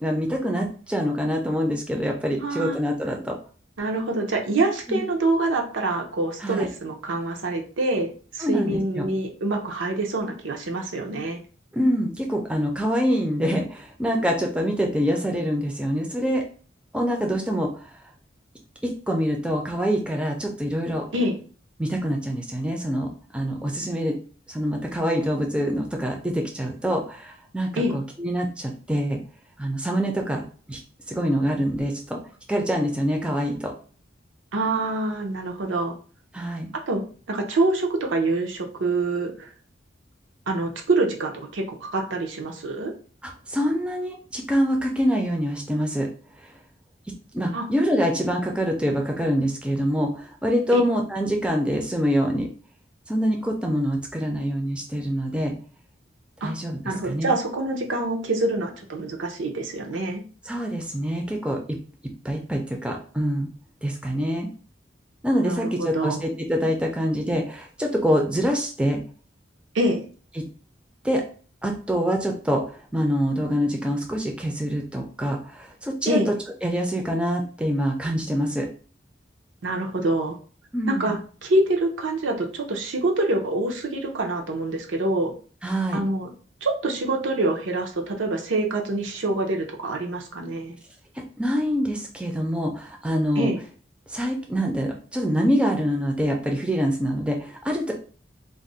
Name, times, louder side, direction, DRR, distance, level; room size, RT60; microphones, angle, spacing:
voice 1, 0.0-3.4 4.9-5.0 6.4-6.7 8.4-9.1 11.7-16.4 16.9-18.0 18.8-21.0 21.8-24.2 24.5-29.2 29.6-30.4 30.7-30.8 31.1-32.2 32.5-33.7 36.3-36.7 43.2-46.1 47.3-52.5 53.1-55.5 56.4-56.8 57.0-57.3 60.5-61.6 62.2-63.5 63.8-64.5 65.2-69.0 70.4-70.5 71.0-71.2 71.6-76.2 76.6-78.7 80.7-81.2 85.6-86.0 91.4-93.5 94.1-97.9, equal, 5° right, 1 dB, 0.3 m, -25 dB
voice 2, 2.4-2.8 3.8-11.4 21.1-21.4 27.8-28.0 34.5-35.9 36.9-37.0 37.3-39.5 40.5-42.9 47.5-47.7 50.7-50.8 56.4-56.5 56.8-60.2 65.4-66.2 69.7-70.0 76.1-76.3 79.6-80.4 80.9-85.3 85.9-86.3 86.6-90.8 93.4-93.6, right 2 dB, 85° right, 2 dB, 0.6 m, -26 dB
2.4 x 2.0 x 3.8 m, 0.41 s
head